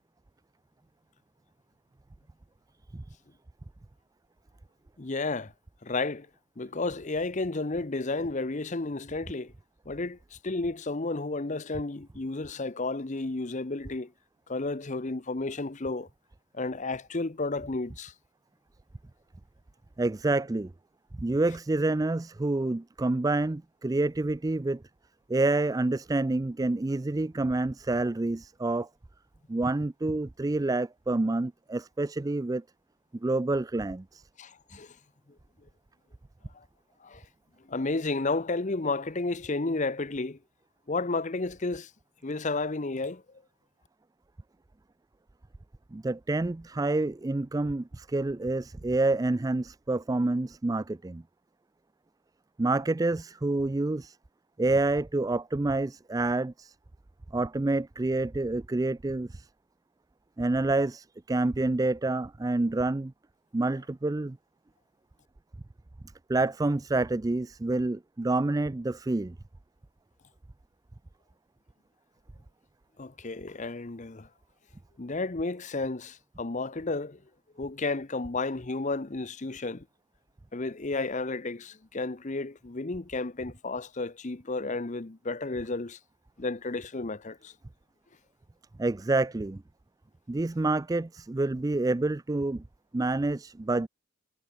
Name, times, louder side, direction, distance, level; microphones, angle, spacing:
voice 1, 5.0-5.5 5.8-6.3 6.6-9.5 9.9-14.1 14.5-16.1 16.5-18.1 34.4-34.9 36.5-36.6 37.0-37.2 37.7-40.4 40.9-41.9 42.2-43.2 73.0-74.3 75.0-77.2 77.6-79.8 80.5-86.0 86.4-87.5, left 3 dB, 35° left, 0.7 m, -32 dB
voice 2, 20.0-20.7 21.1-24.8 25.3-28.9 29.5-32.6 33.1-34.2 45.9-51.2 52.6-54.2 54.6-56.8 57.3-59.5 60.4-63.1 63.5-64.4 66.3-69.4 88.8-89.6 90.3-92.6 92.9-93.9, right 2 dB, 15° right, 0.3 m, -28 dB
head